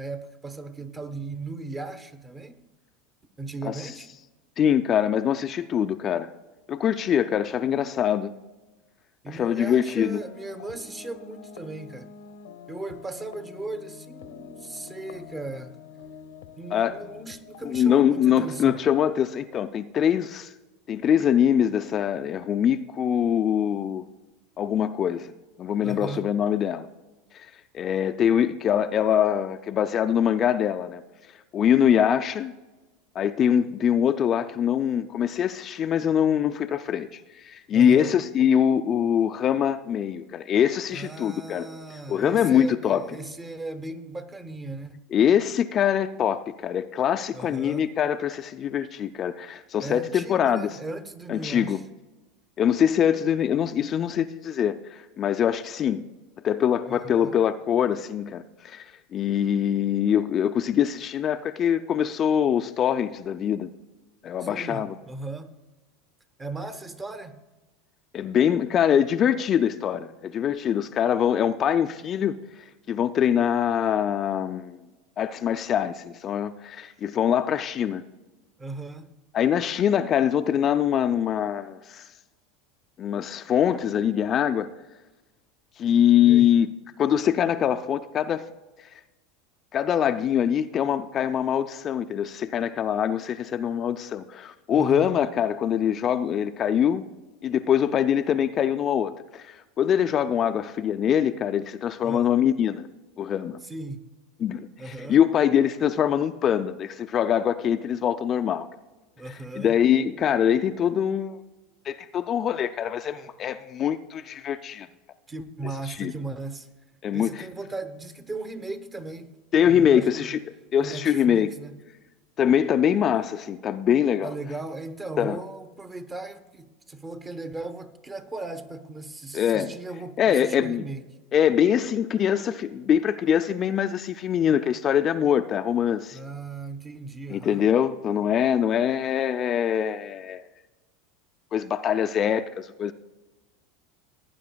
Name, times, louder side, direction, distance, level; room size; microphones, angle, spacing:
voice 1, 0.0-2.6 3.4-4.1 9.2-12.1 12.7-15.8 16.6-18.8 25.8-26.3 37.7-38.2 40.9-45.0 47.3-47.9 49.8-51.8 56.9-57.3 64.4-65.5 66.4-67.4 78.6-79.1 86.2-86.5 94.7-95.2 102.0-102.3 103.6-104.0 104.8-105.2 109.2-109.8 115.3-116.7 117.1-119.3 119.6-120.4 120.8-121.8 124.2-131.0 136.1-137.6, right 3 dB, 20° right, 0.9 m, -37 dB
voice 2, 4.6-6.3 6.7-8.3 9.3-10.2 16.7-17.0 17.6-20.5 20.9-24.1 24.6-25.3 25.6-26.9 27.3-31.0 31.5-32.5 33.2-41.7 42.1-43.1 45.1-50.8 51.3-51.8 52.6-56.0 56.4-63.7 64.2-65.0 68.1-72.4 72.9-74.8 75.2-78.0 79.3-82.1 83.0-84.7 85.8-86.7 87.0-88.5 89.7-97.0 97.4-102.9 103.2-103.6 104.4-108.7 109.6-111.4 111.9-114.9 116.0-116.1 117.0-117.4 119.5-120.4 120.7-121.5 122.4-124.3 125.2-125.4 129.3-129.8 130.2-130.9 131.3-136.2 137.3-140.4 141.5-142.9, left 9 dB, 40° left, 0.4 m, -23 dB
sound 1, 9.6-19.6, left 7 dB, 85° left, 0.8 m, -46 dB
17.0 x 9.2 x 2.3 m
hypercardioid pair, 95°, 0 cm